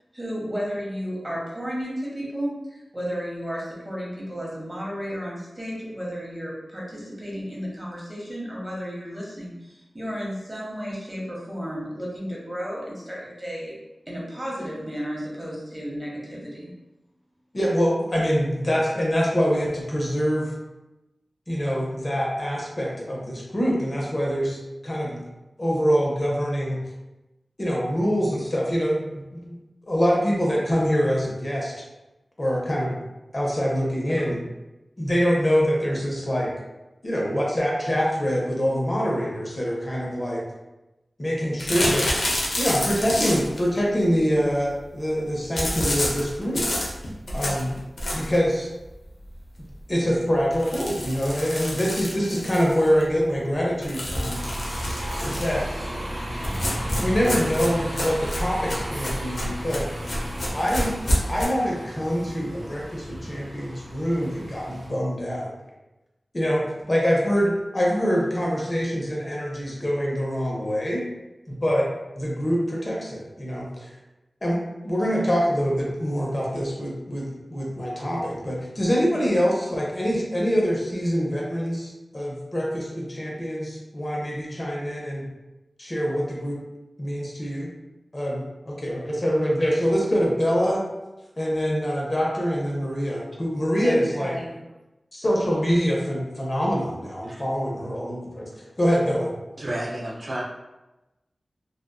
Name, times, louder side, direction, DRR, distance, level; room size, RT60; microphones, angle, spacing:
voice 1, 0.1-13.7 14.1-16.7 93.8-94.6, equal, 20° right, -5 dB, 0.9 m, -33 dB
voice 2, 17.5-20.5 21.5-25.2 25.6-26.8 27.6-29.6 29.9-31.7 32.4-33.0 33.3-34.4 35.0-36.5 37.0-40.4 41.2-42.0 42.6-46.6 47.3-47.8 48.1-48.7 49.9-54.4 55.2-55.6 56.9-59.9 60.5-60.9 61.3-65.5 66.3-71.0 71.5-71.9 72.1-73.9 74.4-74.6 74.8-85.2 85.8-86.6 87.0-87.7 88.1-88.4 88.8-90.8 91.4-94.3 95.1-99.3, equal, 35° left, -3 dB, 0.7 m, -25 dB
sound 1, 41.6-43.7 45.5-48.5 48.9-49.0 49.3-49.4 49.7-49.8 50.5-53.0 53.8-55.6 56.4-61.5, left 1 dB, 70° left, 0.6 m, -28 dB
Bus, 54.1-64.9, equal, 75° right, 0.9 m, -34 dB
voice 3, 99.6-100.4, right 1 dB, 40° right, -3 dB, 0.4 m, -31 dB
2.5 x 2.3 x 2.3 m, 1.0 s
cardioid pair, 50°, 0 cm